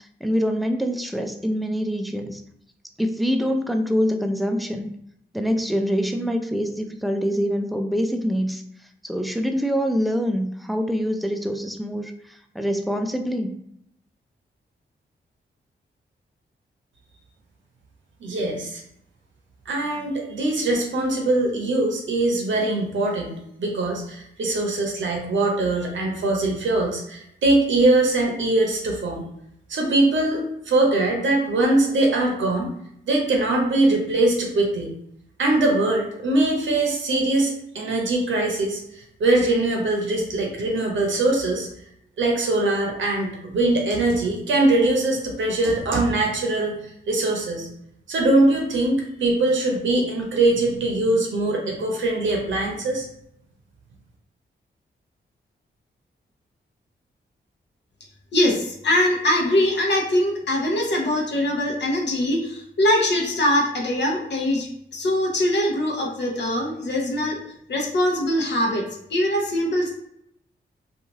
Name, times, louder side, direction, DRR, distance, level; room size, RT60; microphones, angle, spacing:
voice 1, 0.2-2.4 3.0-4.9 5.3-8.6 9.0-13.6, equal, ahead, 5 dB, 0.3 m, -25 dB
voice 2, 18.2-18.8 19.7-29.2 29.7-32.7 33.1-34.9 35.4-41.7 42.2-47.7 48.1-53.1, right 2 dB, 75° right, 0 dB, 0.7 m, -22 dB
voice 3, 58.3-67.4 67.7-68.8 69.1-69.9, left 1 dB, 65° left, -1 dB, 0.8 m, -22 dB
2.5 x 2.4 x 2.9 m, 0.74 s
cardioid pair, 65°, 20 cm